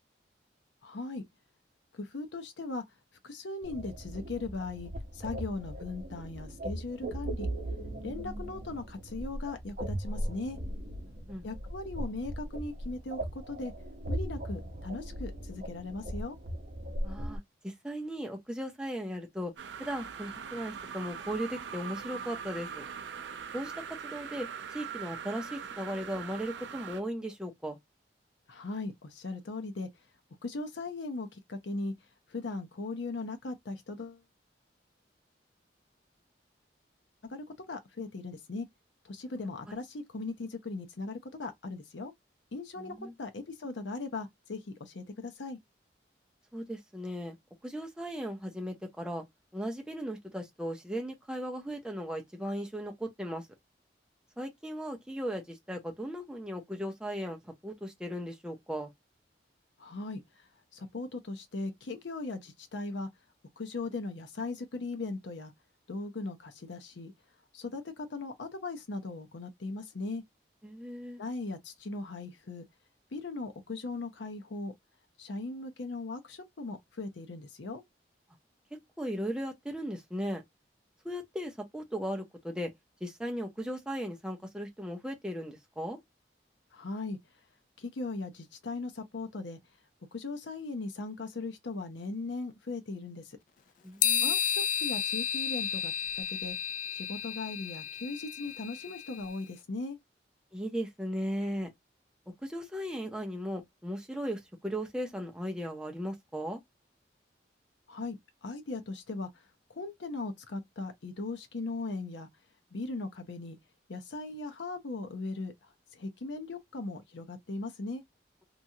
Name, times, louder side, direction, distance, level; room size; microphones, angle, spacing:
voice 1, 0.8-1.2 1.9-2.8 3.2-7.5 8.0-10.6 11.4-13.2 13.5-13.7 14.1-16.4 28.5-29.9 30.4-31.9 32.3-34.2 37.3-38.7 39.0-42.1 42.5-42.9 43.2-45.6 59.8-60.2 60.7-63.1 63.6-65.5 65.9-67.1 67.5-70.2 71.2-72.6 73.1-74.7 75.2-77.8 86.7-87.2 87.8-89.6 90.1-93.4 94.2-96.5 96.9-100.0 107.9-109.4 109.8-112.3 112.7-113.6 113.9-118.0, left 3 dB, 85° left, 0.6 m, -38 dB
sound 1, 3.6-17.4, right 1 dB, 55° right, 0.7 m, -38 dB
voice 2, 17.0-19.5 19.8-22.9 23.5-23.7 24.0-27.8 42.8-43.1 46.5-47.4 47.6-49.2 49.5-53.5 54.4-58.9 70.6-71.2 79.0-80.4 81.0-82.7 83.0-86.0 93.8-94.3 100.5-101.7 102.4-106.6, equal, 5° right, 0.6 m, -37 dB
sound 2, 19.6-27.0, right 7 dB, 75° right, 0.4 m, -42 dB
sound 3, 94.0-99.3, left 9 dB, 45° left, 0.3 m, -32 dB
2.9 x 2.3 x 2.7 m
head